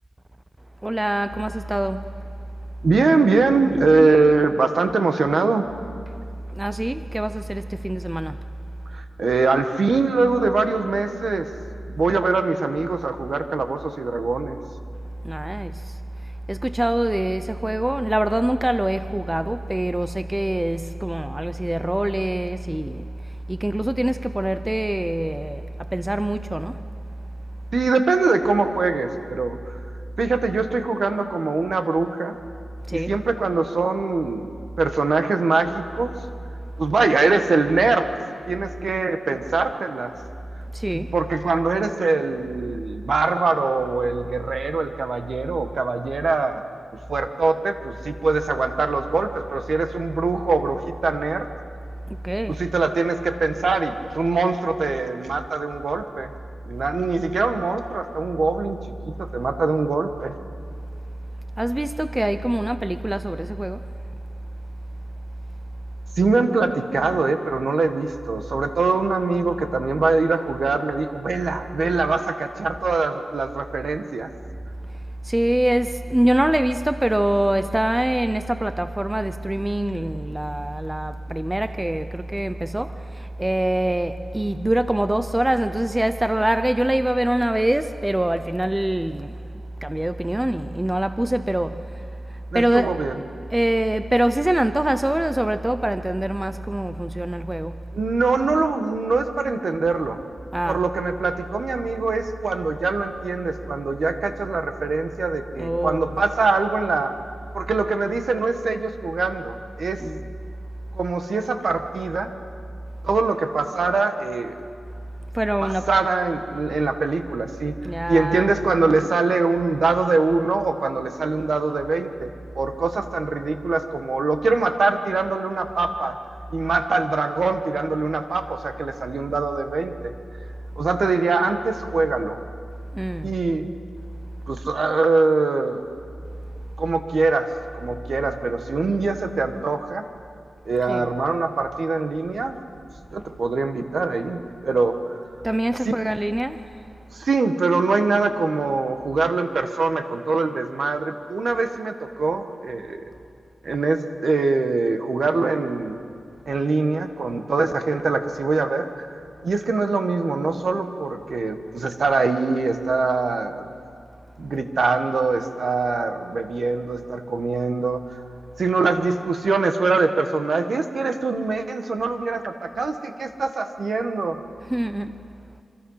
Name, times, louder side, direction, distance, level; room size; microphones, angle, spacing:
voice 1, 0.8-2.2 6.5-8.5 15.2-26.8 32.9-33.1 40.7-41.1 52.1-52.6 61.6-64.1 65.5-65.6 74.8-93.0 93.5-97.9 100.5-100.8 105.6-106.2 110.0-110.2 115.3-115.9 117.8-118.7 132.9-133.4 140.9-141.1 145.4-146.9 174.6-175.2, right 1 dB, 10° right, 0.6 m, -24 dB
voice 2, 2.8-5.7 8.9-11.5 11.9-14.6 27.7-29.6 30.2-32.3 32.9-34.5 34.8-36.1 36.8-38.1 38.5-40.1 40.9-46.6 47.1-51.5 52.5-56.3 56.7-60.3 66.2-74.3 92.5-93.1 97.9-100.2 100.7-107.2 107.5-110.0 110.9-112.3 113.0-114.5 115.6-117.8 118.1-126.2 126.5-130.1 130.8-132.4 133.2-133.7 134.5-135.9 136.8-137.5 137.7-140.0 140.6-142.6 143.1-145.0 147.1-153.0 153.6-156.0 156.5-159.1 159.4-163.7 164.4-168.2 168.6-174.4, right 3 dB, 60° right, 1.5 m, -23 dB
27.5 x 25.0 x 5.7 m
wide cardioid pair, 120°, 0 cm